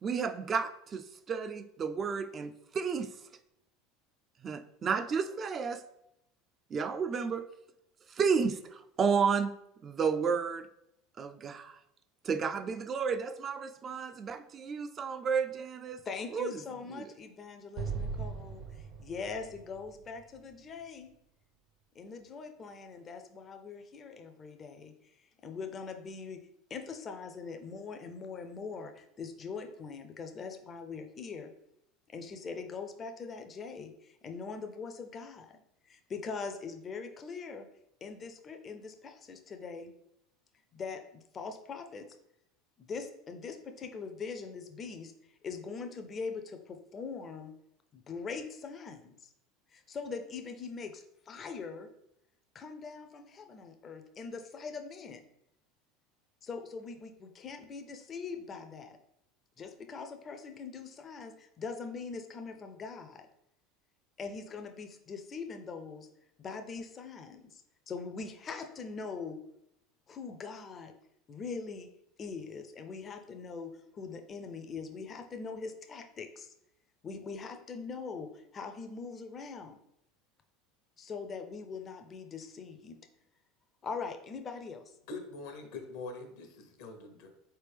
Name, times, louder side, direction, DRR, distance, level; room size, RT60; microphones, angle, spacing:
voice 1, 0.0-3.1 4.4-5.8 6.7-7.4 8.1-9.6 9.8-10.7 11.2-11.8 12.2-16.0 16.3-16.5 16.9-17.1, right 6 dB, 35° right, 10 dB, 0.3 m, -32 dB
voice 2, 16.0-21.1 21.9-26.4 26.7-31.5 32.1-37.7 38.0-39.9 40.7-41.0 41.3-42.1 42.8-47.5 47.9-49.3 49.7-51.9 52.5-55.2 56.4-59.0 59.6-63.3 64.2-66.1 66.4-69.4 70.1-70.9 71.3-71.9 72.2-76.5 77.0-79.8 81.0-83.1 83.8-85.0, left 5 dB, 30° left, 6 dB, 0.4 m, -42 dB
Explosion, 17.8-21.0, right 5 dB, 65° right, 0.8 m, -40 dB
voice 3, 85.1-87.3, left 3 dB, 75° left, 5 dB, 0.9 m, -43 dB
4.0 x 3.3 x 3.4 m, 0.79 s
supercardioid pair, 105°, 0 cm